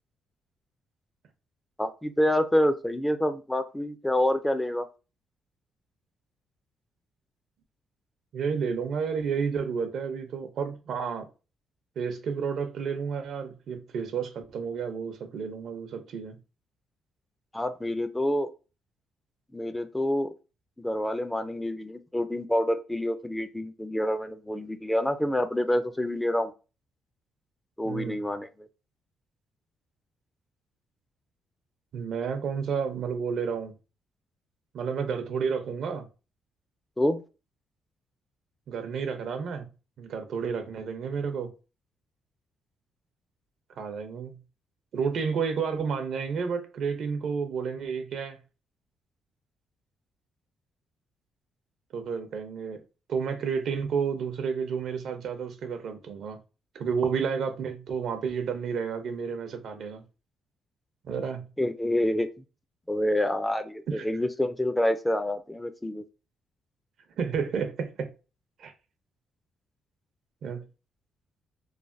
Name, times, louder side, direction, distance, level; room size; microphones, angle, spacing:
voice 1, 1.8-4.9 17.5-18.5 19.5-20.3 20.8-26.5 27.8-28.5 37.0-37.2 61.6-62.3 62.9-66.0, left 1 dB, 10° left, 0.4 m, -27 dB
voice 2, 8.3-11.3 12.0-16.4 27.8-28.2 31.9-33.7 34.7-36.1 38.7-39.7 40.0-41.5 43.8-44.4 44.9-48.4 51.9-52.8 53.1-56.4 56.7-60.0 61.0-61.5 63.9-64.1 67.2-68.1 68.6-68.7 70.4-70.6, right 6 dB, 70° right, 0.6 m, -31 dB
3.2 x 2.2 x 2.5 m
cardioid pair, 90°, 0 cm